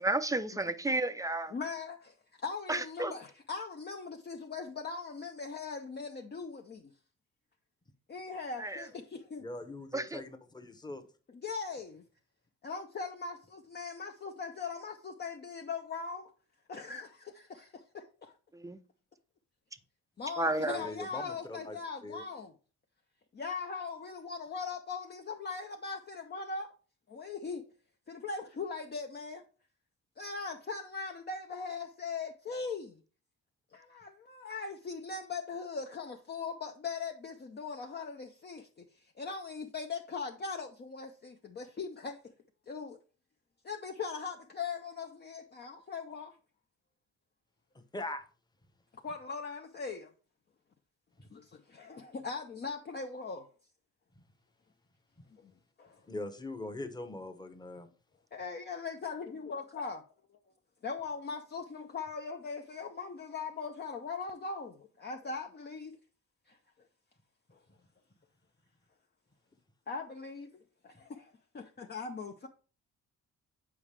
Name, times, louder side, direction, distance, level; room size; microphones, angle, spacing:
voice 1, 0.0-1.5 2.7-3.1 8.6-8.9 9.9-10.2 18.5-18.8 20.4-20.8, right 2 dB, 10° right, 0.5 m, -32 dB
voice 2, 1.5-6.9 8.1-9.4 11.3-12.0 12.6-16.3 16.7-18.3 20.2-22.5 23.3-26.7 27.1-27.6 28.1-29.4 30.2-33.0 33.7-38.9 39.2-42.3 42.7-43.0 43.6-46.3 48.9-50.1 51.3-53.5 55.3-55.5 55.8-56.0 58.3-60.0 60.8-66.0 66.5-66.6 67.5-67.6 69.9-72.5, left 4 dB, 35° left, 0.7 m, -40 dB
voice 3, 9.4-11.0 20.7-22.2 47.9-48.2 56.1-57.9, left 2 dB, 15° left, 1.0 m, -41 dB
7.1 x 4.9 x 3.3 m
cardioid pair, 90°, 30 cm